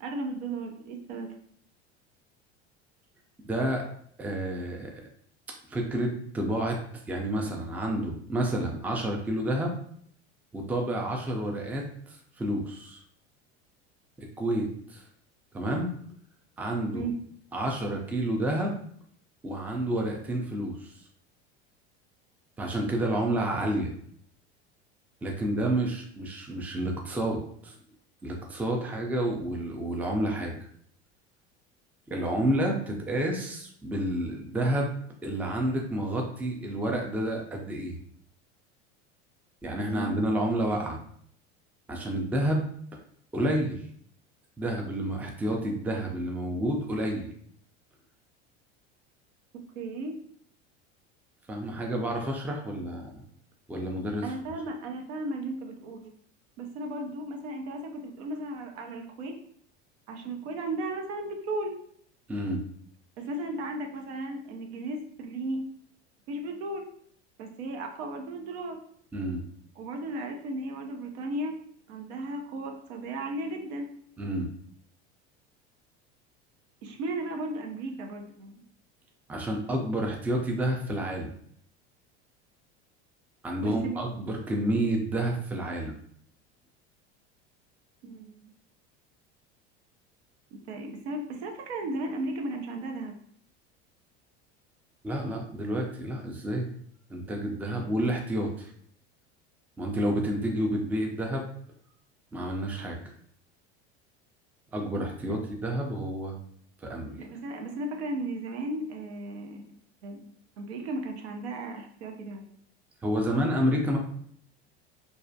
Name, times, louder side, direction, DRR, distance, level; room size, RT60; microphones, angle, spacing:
voice 1, 0.0-1.3 16.9-17.1 39.9-40.4 49.8-50.2 54.2-56.1 56.6-59.3 60.1-61.7 63.2-65.6 66.3-66.8 67.4-68.8 69.8-71.5 71.9-73.9 76.8-78.6 83.6-84.0 88.0-88.5 90.5-93.1 97.6-97.8 105.3-105.4 107.2-109.7 110.0-110.2 110.6-112.4, right 2 dB, 80° right, 3 dB, 0.6 m, -35 dB
voice 2, 3.4-3.8 4.2-5.0 5.7-6.8 7.1-9.7 10.5-13.0 14.2-15.0 15.5-15.9 16.6-17.1 17.5-18.7 19.4-20.9 22.6-23.9 25.2-27.8 28.2-30.5 32.1-34.9 35.2-37.9 39.6-41.0 41.9-42.7 43.3-43.8 44.6-47.3 51.5-53.2 53.7-54.3 62.3-62.6 69.1-69.4 74.2-74.5 79.3-81.3 83.4-85.9 95.0-96.7 97.1-98.7 99.8-101.5 102.3-103.0 104.7-106.4 106.8-107.2 113.0-114.0, right 1 dB, 5° right, 1 dB, 0.3 m, -29 dB
2.4 x 2.1 x 2.6 m, 0.63 s
hypercardioid pair, 95°, 32 cm